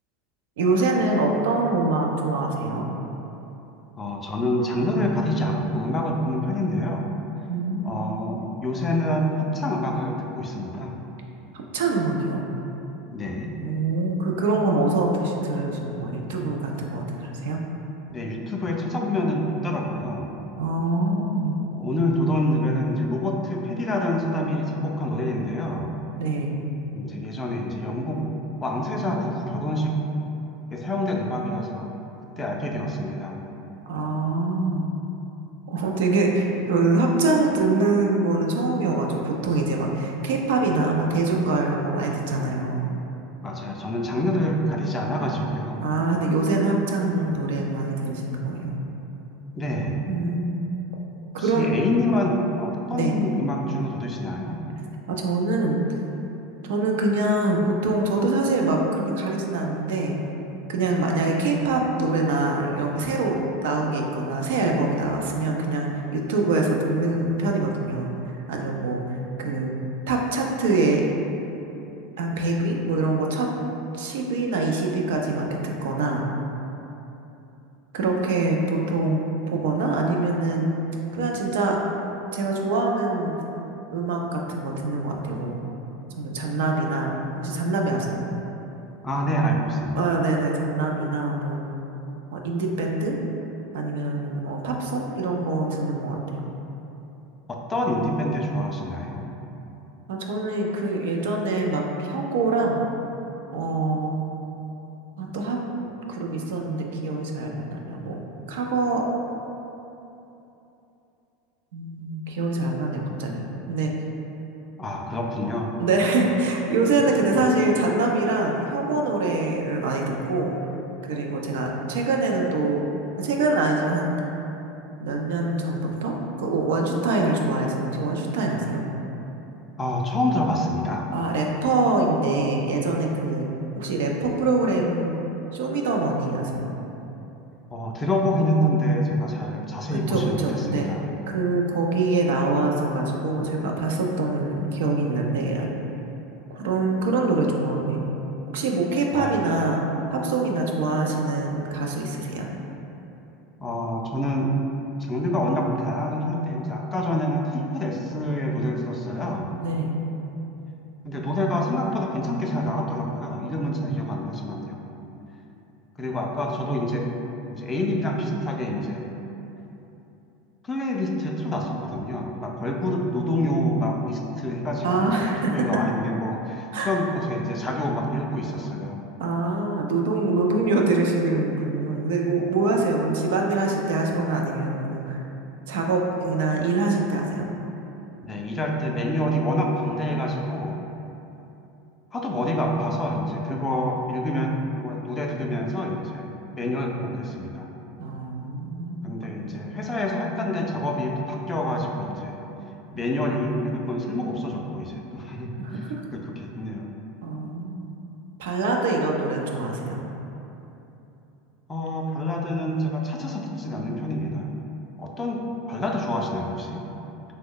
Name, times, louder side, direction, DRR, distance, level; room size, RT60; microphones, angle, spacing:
voice 1, 0.6-2.9 7.5-8.0 11.7-12.4 13.6-17.6 20.6-21.6 26.2-26.6 33.9-34.9 35.7-42.9 45.8-48.8 50.1-50.6 51.3-51.7 52.9-53.2 55.1-56.0 56.6-60.1 60.7-69.7 70.1-71.0 72.2-73.5 73.9-76.2 77.9-80.7 81.1-81.8 82.3-83.4 83.9-85.6 86.2-88.2 89.9-91.6 92.3-93.2 93.7-96.4 100.1-102.9 103.5-104.2 105.2-108.2 108.5-109.1 111.7-113.9 115.8-120.6 121.0-122.8 123.2-124.2 125.0-128.8 131.1-133.5 133.8-135.1 135.5-136.7 140.1-140.9 141.3-145.7 146.5-148.1 148.5-152.5 159.6-160.0 161.1-161.4 172.9-173.4 174.8-175.5 176.7-176.9 179.2-185.2 185.7-187.5 198.0-200.0 205.6-206.0 207.2-207.9 208.4-210.0, right 3 dB, 85° right, 1 dB, 0.3 m, -24 dB
voice 2, 4.0-7.1 7.8-11.0 13.1-13.6 18.1-20.3 21.6-25.9 26.9-28.2 28.5-30.0 30.7-31.9 32.4-33.4 43.4-45.8 49.5-50.0 51.4-54.6 89.0-90.1 97.5-99.3 114.8-115.7 117.3-117.5 129.8-131.1 137.7-141.0 149.1-149.4 153.6-154.5 155.0-159.5 161.0-164.8 166.0-167.1 167.5-169.1 170.6-179.0 188.2-190.8 192.1-196.3 196.6-197.7 199.0-202.4 202.9-205.6 206.1-206.9 211.7-214.5 215.0-216.8, left 1 dB, 20° left, 0 dB, 0.3 m, -27 dB
2.9 x 2.1 x 3.6 m, 3.0 s
supercardioid pair, 125°, 0 cm